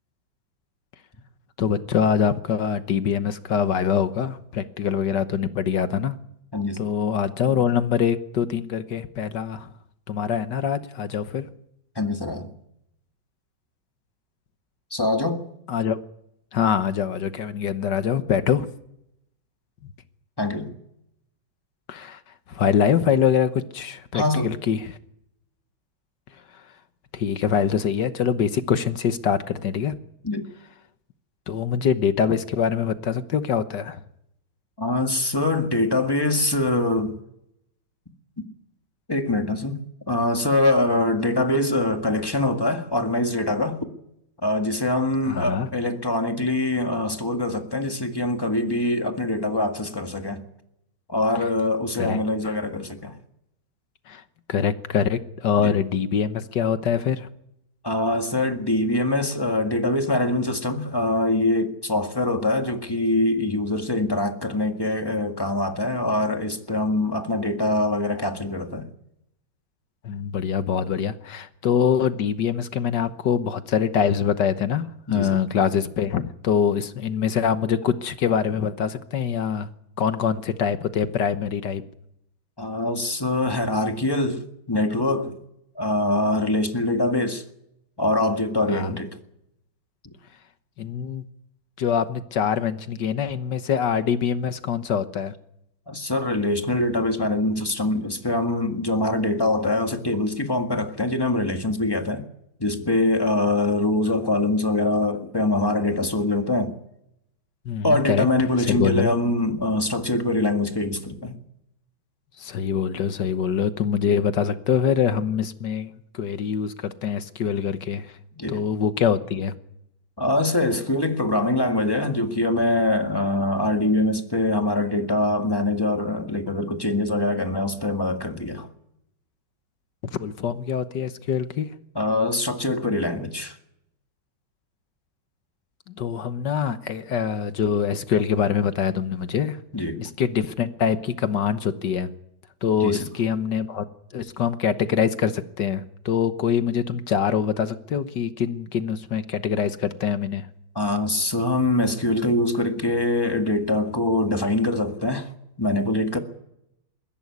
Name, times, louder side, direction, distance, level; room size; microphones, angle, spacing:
voice 1, 1.6-6.2 6.8-9.7 10.1-11.5 15.7-16.0 16.5-18.7 21.9-22.2 22.5-25.0 27.1-29.9 31.5-34.0 45.3-45.7 52.0-52.2 54.1-54.2 54.5-57.3 70.0-79.7 80.0-81.8 88.7-89.0 90.8-91.2 91.8-95.3 107.6-108.3 108.6-109.1 112.4-118.1 118.5-119.5 130.2-131.7 135.9-139.6 140.0-142.1 142.6-143.8 144.1-150.5, left 8 dB, 65° left, 1.6 m, -24 dB
voice 2, 6.5-6.8 12.0-12.5 14.9-15.4 20.4-20.7 24.1-24.5 30.2-30.5 34.8-37.2 38.4-38.5 39.1-39.8 40.1-43.9 44.4-50.4 51.1-53.2 55.6-55.8 57.8-68.9 75.1-75.4 82.6-85.4 85.8-87.4 88.0-89.2 90.1-90.2 95.9-102.2 102.6-106.7 107.8-111.4 118.4-118.6 120.2-128.7 132.0-133.6 139.7-140.0 142.8-143.0 150.8-155.3 155.6-156.2, left 2 dB, 10° left, 1.7 m, -23 dB
21.5 x 16.0 x 9.5 m
omnidirectional pair, 2.2 m